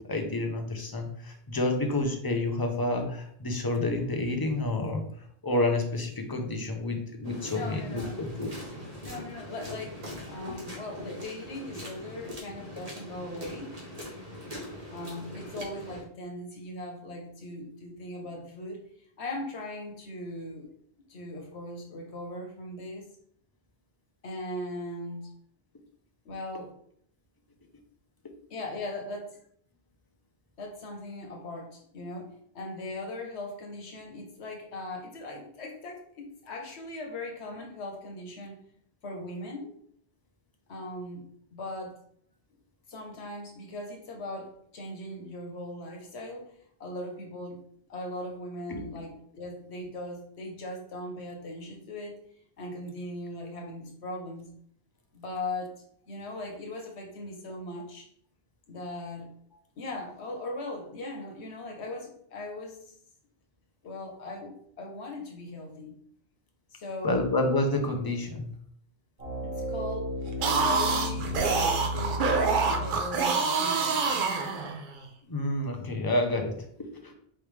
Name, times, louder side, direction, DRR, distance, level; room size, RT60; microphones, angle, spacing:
voice 1, 0.0-8.5 48.7-48.8 67.0-68.5 75.3-77.1, left 2 dB, 25° left, 3 dB, 0.6 m, -29 dB
sound 1, 7.2-16.0, left 1 dB, 35° right, 1.2 m, -41 dB
voice 2, 7.5-8.2 9.0-13.7 14.9-18.8 19.2-20.7 21.1-23.1 24.2-25.3 26.2-26.8 28.5-29.3 30.6-38.6 39.0-39.7 40.7-41.2 41.5-42.0 42.9-47.6 47.9-52.2 52.6-54.5 55.1-58.1 58.7-59.3 59.8-62.9 63.8-65.9 66.7-67.2 69.4-70.2 70.6-71.4 71.6-72.3 72.8-74.8, left 1 dB, 90° left, 2 dB, 1.3 m, -39 dB
sound 2, 69.2-73.1, left 1 dB, 70° right, 2.1 m, -34 dB
sound 3, 70.3-75.0, right 4 dB, 55° right, 0.7 m, -26 dB
4.6 x 3.4 x 3.2 m, 0.64 s
omnidirectional pair, 1.1 m